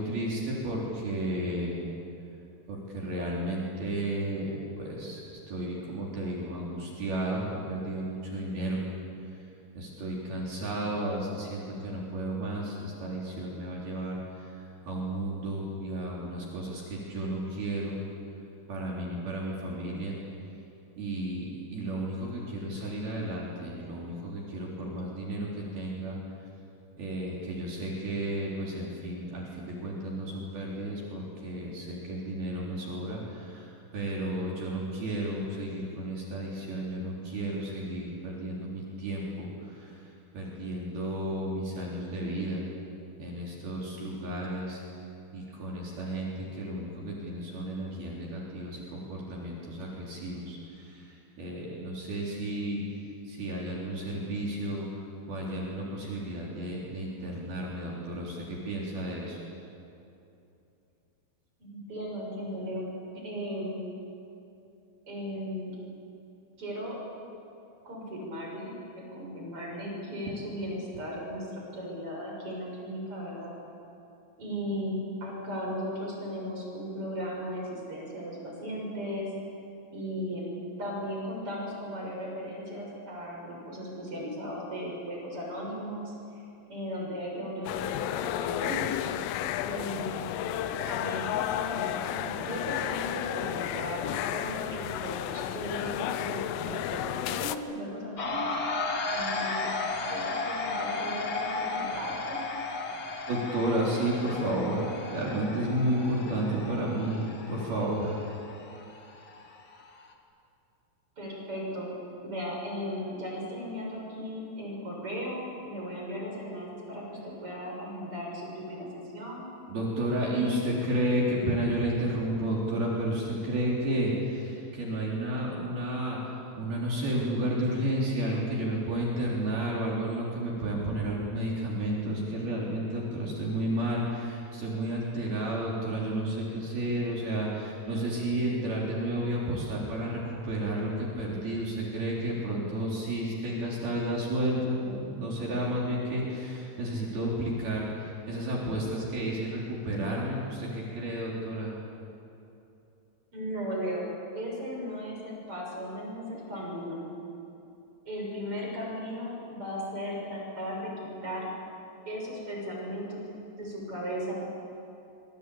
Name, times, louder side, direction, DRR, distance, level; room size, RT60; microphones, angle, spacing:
voice 1, 0.0-1.8 2.7-8.9 9.8-14.5 14.9-18.0 18.7-20.2 21.0-26.2 27.0-39.9 40.3-42.6 43.2-44.8 45.3-51.1 51.4-52.8 53.3-54.9 55.3-59.4 103.3-108.2 119.7-151.8, right 1 dB, 55° right, -4 dB, 5.3 m, -32 dB
voice 2, 61.6-62.9 63.2-63.8 65.1-65.8 66.6-67.0 67.8-73.6 74.4-79.3 79.9-86.1 86.7-89.0 89.6-90.2 90.8-98.6 99.1-99.6 100.0-102.4 111.2-111.9 112.2-119.5 120.3-120.7 153.3-157.1 158.1-161.5 162.1-163.2 163.6-164.4, equal, 25° right, -2 dB, 7.2 m, -36 dB
sound 1, 87.7-97.6, left 11 dB, 85° left, 3.3 m, -32 dB
sound 2, 98.2-110.1, left 3 dB, 50° left, 1.4 m, -34 dB
25.5 x 24.0 x 8.6 m, 2.8 s
omnidirectional pair, 5.6 m